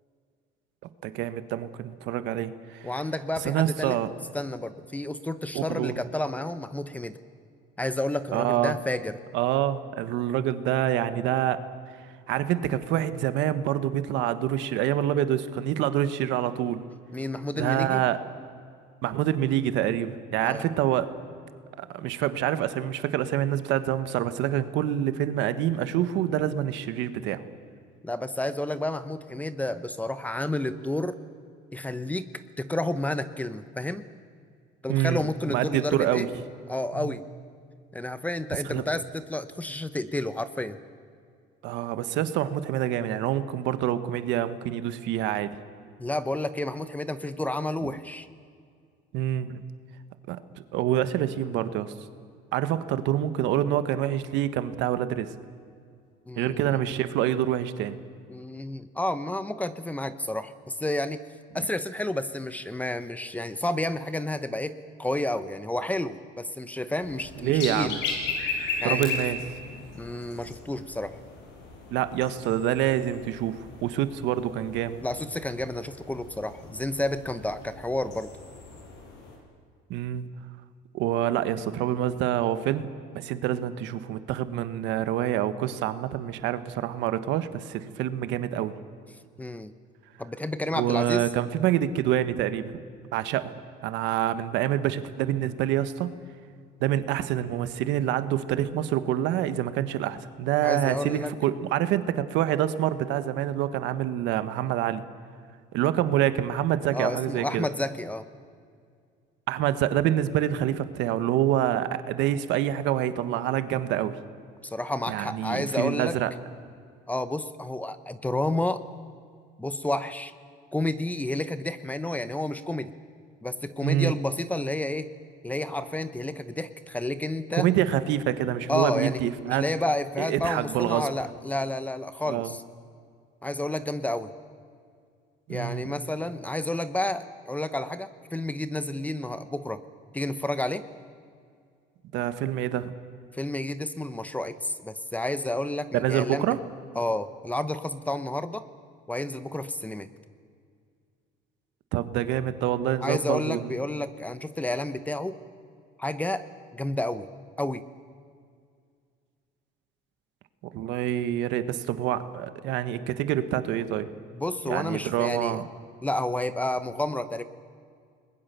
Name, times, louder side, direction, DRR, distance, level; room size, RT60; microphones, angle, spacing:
voice 1, 1.0-2.9 3.4-4.1 5.5-6.0 8.3-8.8 9.3-11.7 12.3-16.9 17.5-18.2 19.0-21.1 21.8-27.4 34.9-35.2 35.5-36.3 37.0-37.2 38.6-38.8 41.6-45.6 49.1-49.6 50.3-51.9 52.5-55.3 56.4-58.0 67.4-68.0 68.8-69.4 71.9-75.0 79.9-80.2 80.9-88.7 90.8-92.7 93.1-93.5 93.8-96.1 96.8-105.0 105.7-107.7 109.5-114.2 115.1-116.3 123.8-124.1 127.5-129.6 130.2-131.1 132.3-132.5 135.5-135.9 142.1-142.9 145.9-146.6 151.9-153.7 160.7-164.1 164.7-165.7, right 12 dB, 75° right, 12 dB, 1.4 m, -26 dB
voice 2, 2.8-4.0 4.3-7.2 7.8-9.2 17.1-18.0 20.4-20.7 28.0-31.2 31.7-32.3 32.6-34.0 34.8-36.3 36.7-37.2 37.9-40.8 46.0-48.3 56.3-56.8 58.3-61.2 61.5-68.0 68.8-69.2 69.9-71.2 75.0-78.3 89.4-89.7 90.2-91.3 100.6-101.3 106.9-108.3 114.6-116.2 117.1-118.8 119.6-120.3 120.7-122.9 123.4-125.1 125.4-127.7 128.7-129.2 129.5-132.6 133.4-134.3 135.5-139.8 140.1-140.8 143.3-146.5 146.9-148.6 149.1-150.1 153.0-155.4 156.0-156.5 156.7-157.3 157.6-157.9 164.3-165.6 166.0-167.4, left 1 dB, 10° left, 12 dB, 0.9 m, -30 dB
sound 1, 67.0-79.4, left 4 dB, 70° left, 6.1 m, -37 dB
30.0 x 21.0 x 6.9 m, 2.2 s
cardioid pair, 135°, 19 cm